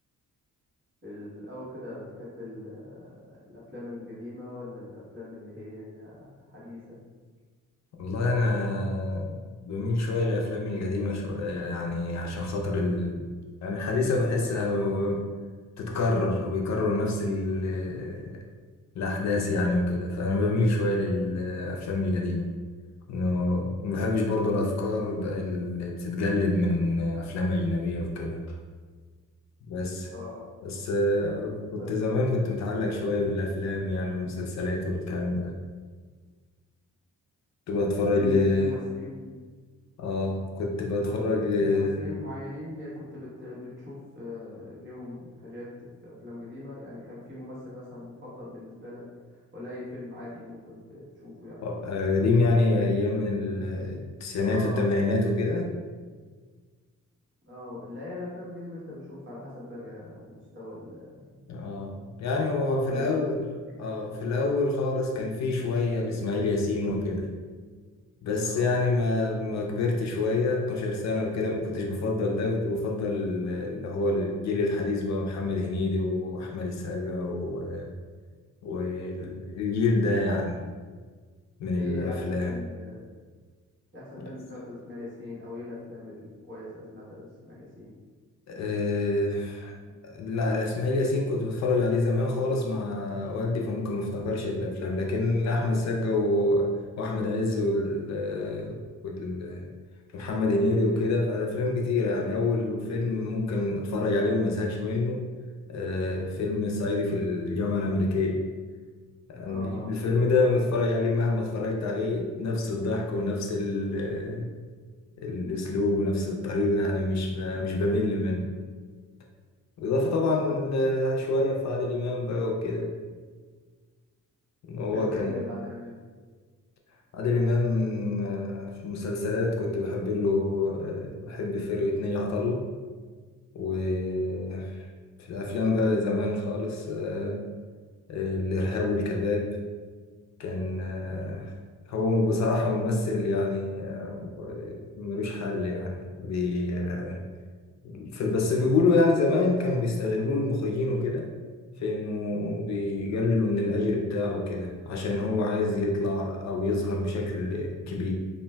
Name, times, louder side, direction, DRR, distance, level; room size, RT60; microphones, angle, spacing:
voice 1, 1.0-7.0 30.1-30.5 31.8-32.0 38.2-39.3 41.0-41.2 41.6-51.7 54.4-54.9 57.5-61.4 62.2-63.2 63.7-63.8 68.4-68.8 81.7-83.1 83.9-87.9 109.4-109.9 120.3-120.6 124.9-126.0, left 1 dB, 40° right, -7 dB, 1.1 m, -41 dB
voice 2, 8.0-9.4 9.6-13.2 13.6-15.2 15.8-18.2 19.0-22.5 23.1-28.4 29.7-30.1 30.6-35.5 37.7-38.8 40.0-42.1 51.6-55.7 61.5-63.4 63.8-67.3 68.2-77.9 78.6-80.6 81.6-82.6 88.5-89.7 90.0-99.6 100.1-105.2 105.7-108.4 109.3-114.5 115.2-118.6 119.8-122.9 124.6-125.4 127.1-132.7 133.5-134.9 135.2-137.4 138.1-139.5 140.4-141.5 141.9-147.2 147.8-151.3 151.8-158.1, left 2 dB, 60° left, 1 dB, 0.4 m, -27 dB
2.5 x 2.1 x 3.2 m, 1.5 s
cardioid pair, 125°, 32 cm